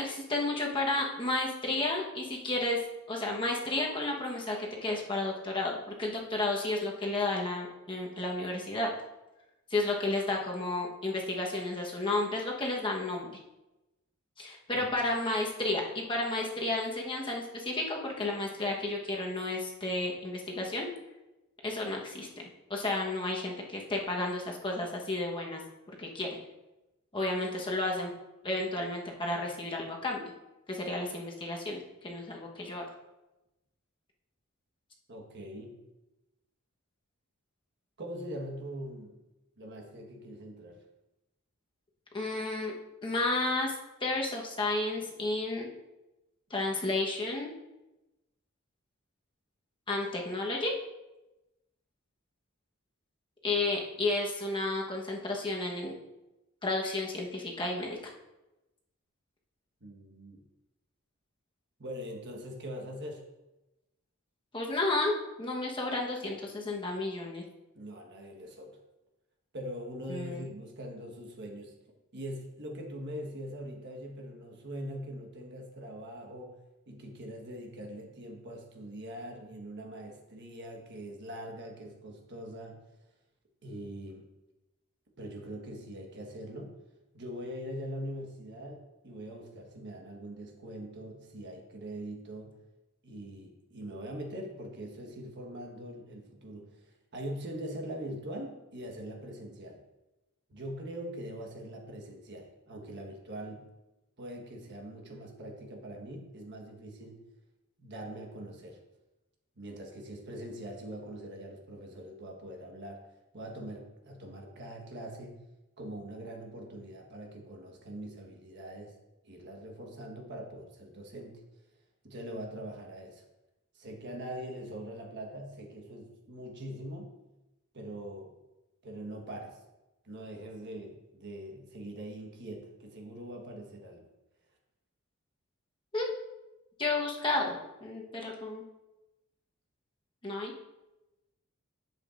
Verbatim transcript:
Existen mucho para maestría y si quieres, o sea, maestría con la promesa que te quedes para doctorado, porque el doctorado sí es lo que le da la, la universidad, sí es lo que les da como investigaciones de su nombre, es lo que les da nombre. Pero para maestría, y para maestría de enseñanza en específico, porque la maestría que yo quiero no es de investigación, eso no existe. O sea, no hay gente que esté pagando esas cosas así de buenas porque quieren. Obviamente eso lo hacen eventualmente para recibir algo a cambio, que sería esa investigación, que no es algo que yo hago. Ok. ¿Cómo se llama tu, la maestría que quieres entrar? Mm, Masters of Science in Translation and Technology. Eh, y es una concentración en traducción científica y médica. Bueno, ¿y entonces qué vas a hacer? Pues nada, no me sobran doscientos sesenta millones. No, a nadie le sobra. Pero uno debe seguir Mm, buscando sus sueños. Y es lo que tú me decías ahorita, oye, pero no suena que no tengas trabajo y que quieras dedicarle tiempo a estudiar y en una maestría que es larga, que es costosa. Y pero yo creo que sí hay que hacerlo. Yo voy a ir allá a la universidad y voy a buscar si me dan algún descuento, si hay crédito y, y me voy a meter porque eso es ir formando el, el futuro. Hay opción de hacerla virtual y de hacerla presencial. Yo creo que debo hacerla presencial, aunque la virtual puede que sea mucho más práctica para mí, es más difícil darme a conocer. Mientras que si es presencial, si voy a conocer allá a los profesores, voy a poder hablar, voy a tomar, a tomar cada clase como una gran oportunidad para que conozcan mis habilidades, irlas reforzando para poder ser docente. Entonces le voy a trabajar a eso. Sé que a nadie le sobra la plata, sé que eso es muchísimo, pero, pero no pares, no dejes de, de seguir ahí inquieta, que seguro va a aparecer algo. Yo he buscado, mm, pero no, no hay.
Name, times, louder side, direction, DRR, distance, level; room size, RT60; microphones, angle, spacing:
voice 1, 0.0-2.8 3.1-8.9 9.7-13.3 14.4-20.9 21.6-25.6 26.0-26.3 27.1-28.1 28.4-30.3 30.7-32.8 42.1-42.7 43.0-43.7 44.0-45.7 46.5-47.5 49.9-50.7 53.4-55.9 56.6-58.0 64.5-65.1 65.4-67.4 70.1-70.5 135.9-136.1 136.8-137.5 137.8-138.6 140.2-140.5, left 2 dB, 25° left, -1 dB, 1.1 m, -32 dB
voice 2, 35.1-35.7 38.0-39.2 39.6-40.8 59.8-60.4 61.8-63.2 67.7-68.8 69.5-71.7 72.1-76.6 76.9-82.8 83.6-84.3 85.2-86.7 87.1-92.6 93.0-99.8 100.5-103.7 104.2-107.2 107.8-108.8 109.6-113.0 113.3-115.3 115.8-118.9 119.2-121.4 122.0-123.2 123.7-127.1 127.7-128.3 128.8-129.6 130.0-134.0, equal, 55° right, 1 dB, 1.3 m, -42 dB
10.5 x 7.6 x 2.5 m, 1.0 s
head